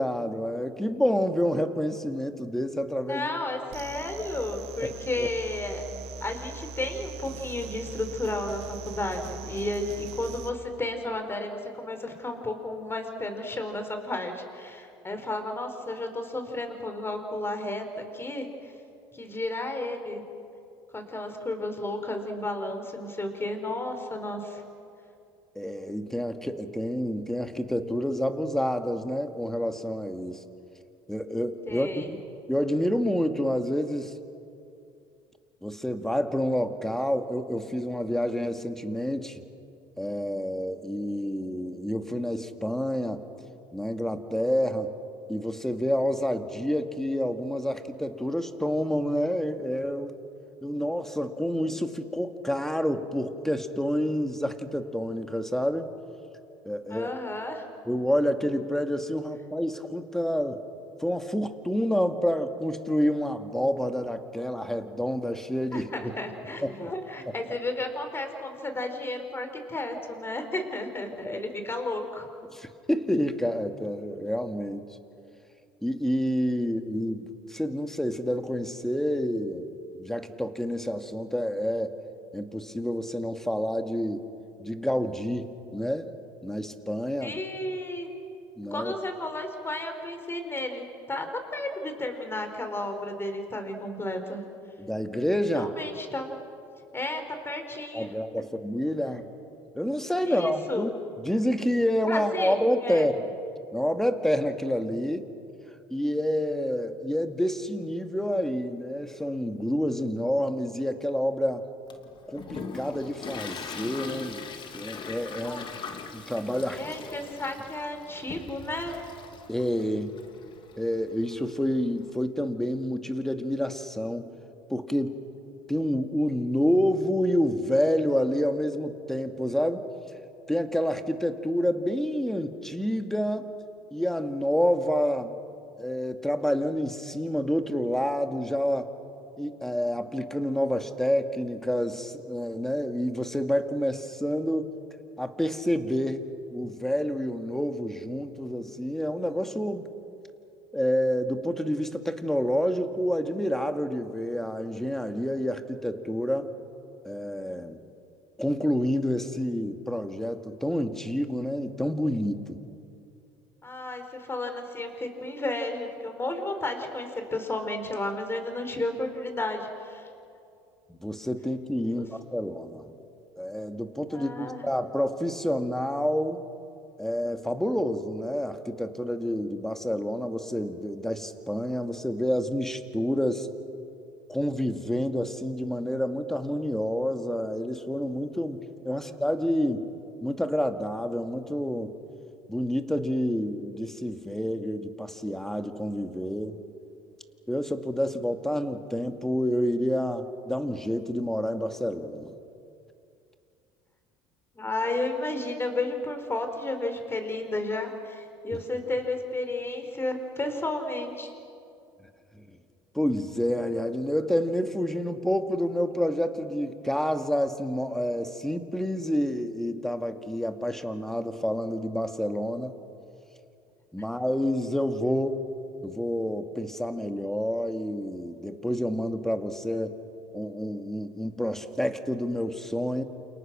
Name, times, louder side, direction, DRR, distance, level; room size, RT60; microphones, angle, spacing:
voice 1, 0.0-3.2 4.8-5.3 25.6-30.4 31.1-32.2 32.5-34.1 35.6-39.4 40.0-43.2 43.7-44.9 45.3-50.1 50.6-55.9 56.7-57.1 57.9-60.6 61.0-65.9 71.2-71.4 72.5-74.9 75.8-79.7 79.9-82.0 82.3-84.2 84.6-86.1 86.4-87.4 88.6-88.9 94.8-95.7 97.9-99.3 99.7-100.9 101.2-103.3 103.7-105.2 105.9-111.7 112.3-114.5 114.7-115.7 116.1-116.8 119.5-120.1 120.8-124.3 124.7-125.2 125.7-129.9 130.5-133.5 133.9-135.3 135.8-138.9 139.4-144.7 145.2-149.9 150.7-156.5 157.0-157.9 158.4-162.6 170.9-172.9 173.4-176.4 177.0-183.5 184.3-189.9 190.2-191.9 192.5-196.6 197.5-202.3 212.3-212.6 212.9-222.7 223.9-225.4 225.8-230.0 230.3-233.0, equal, 5° left, 7 dB, 2.2 m, -28 dB
voice 2, 3.1-5.8 6.2-18.7 19.1-20.2 20.9-24.6 31.7-32.2 56.9-57.6 65.7-72.3 87.2-88.1 88.7-91.3 91.5-94.4 95.5-96.3 96.9-98.1 100.2-100.9 102.1-103.1 115.4-115.6 116.8-119.1 163.6-170.1 171.8-172.0 174.1-174.6 188.9-189.1 204.5-211.3, left 2 dB, 20° left, 6 dB, 4.8 m, -33 dB
sound 1, 3.7-10.5, right 4 dB, 60° right, 2.0 m, -41 dB
Toilet flush, 111.9-122.1, left 5 dB, 45° left, 2.7 m, -41 dB
29.5 x 28.5 x 6.4 m, 2.6 s
hypercardioid pair, 70°, 12 cm